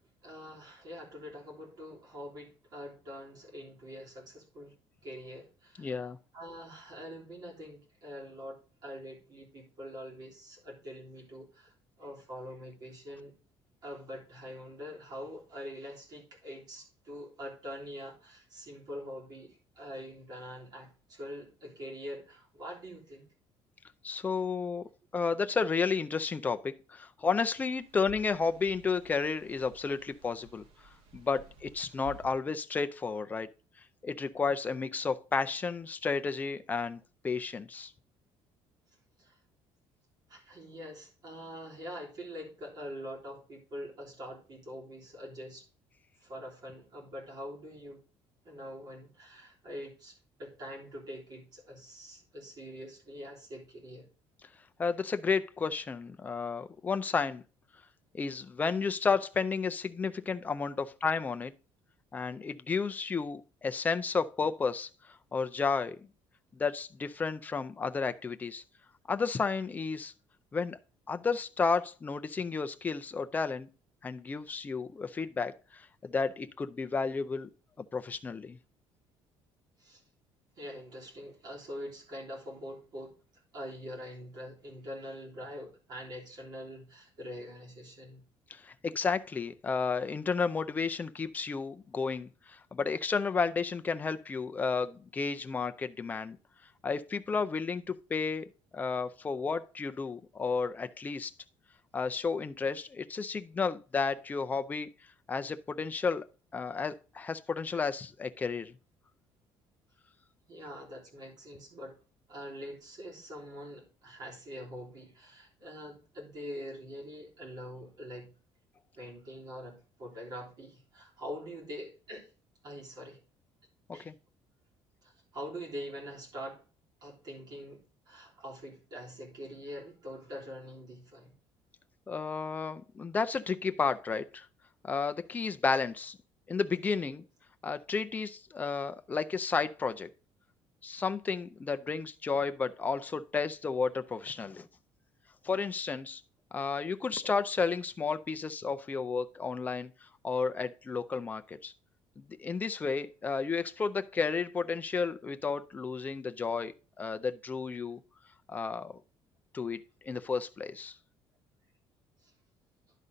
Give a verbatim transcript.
Uh, yeah, today talk about to how it uh, turns into a successful career. Yeah, Uh, and been I think a lot uh, lately. People always uh, tell me to uh, follow my passion, uh, but I wonder how uh, realistic it's to uh, turn a simple hobby uh, into an actual uh, career. What do you think? so uh, that's a really interesting topic. Honestly, turning a hobby into a career is absolutely possible, but it's not always straightforward, right? It requires a mix of passion, strategy, and patience. Yes, uh, yeah, I feel like a lot of people uh, start with hobbies uh, just for a fun, uh, but how do you know when it's a time to take it as, as seriously as a career? Uh, that's a great question. Uh, one sign is when you start spending a significant amount of time on it and it gives you a sense of purpose or joy that's different from other activities. Other sign is when others starts noticing your skills or talent and gives you a feedback that it could be valuable uh, professionally. Yeah, interesting. Uh, so it's kind of about both uh, your inter- internal drive and external recognition. Exactly. Uh, internal motivation keeps you going, but external validation can help you uh, gauge market demand. Uh, if people are willing to pay uh, for what you do, or at least uh, show interest, it's a signal that your hobby has a potential uh, as, has potential as a career. Yeah, that makes sense. But uh, let's say someone has a hobby uh, they really love, like painting or a photography. How do they? I sorry. Okay. How do they even start uh, thinking of it as a career without uh, running the fun? Uh, that's a tricky part, right? Uh, the key is balance. In the beginning, uh, treat is uh, like a side project, something that brings joy but also tests the water professionally. For instance, uh, you could start selling small pieces of your work online or at local markets. Th- In this way, uh, you explore the career potential without losing the joy uh, that drew you uh, to it in the first place.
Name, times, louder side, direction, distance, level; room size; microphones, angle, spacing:
voice 1, 0.2-4.7 5.0-6.1 6.3-13.3 13.8-23.3 39.2-39.4 40.3-45.6 46.2-48.0 48.4-54.1 79.8-80.0 80.6-83.1 83.5-88.2 110.5-112.0 112.3-118.3 118.9-122.3 122.6-123.2 123.9-124.1 125.0-126.6 127.0-131.3 162.2-162.3, equal, 35° right, 3.4 m, -44 dB
voice 2, 5.8-6.2 24.0-24.8 25.1-30.6 31.1-33.5 34.0-37.9 54.8-57.4 58.1-61.5 62.1-66.0 66.5-68.6 69.1-70.1 70.5-70.8 71.1-73.7 74.0-77.5 77.9-78.6 88.5-96.4 96.8-101.3 101.9-104.9 105.3-106.3 106.5-108.7 124.1-124.2 132.1-134.5 134.8-136.2 136.5-137.2 137.6-140.1 140.8-144.7 145.4-146.2 146.5-151.7 152.4-158.0 158.5-159.0 159.5-161.0, left 5 dB, 15° left, 0.4 m, -32 dB
sound 1, 27.6-32.3, right 2 dB, 70° right, 1.7 m, -54 dB
11.0 x 4.1 x 5.0 m
cardioid pair, 175°, 11 cm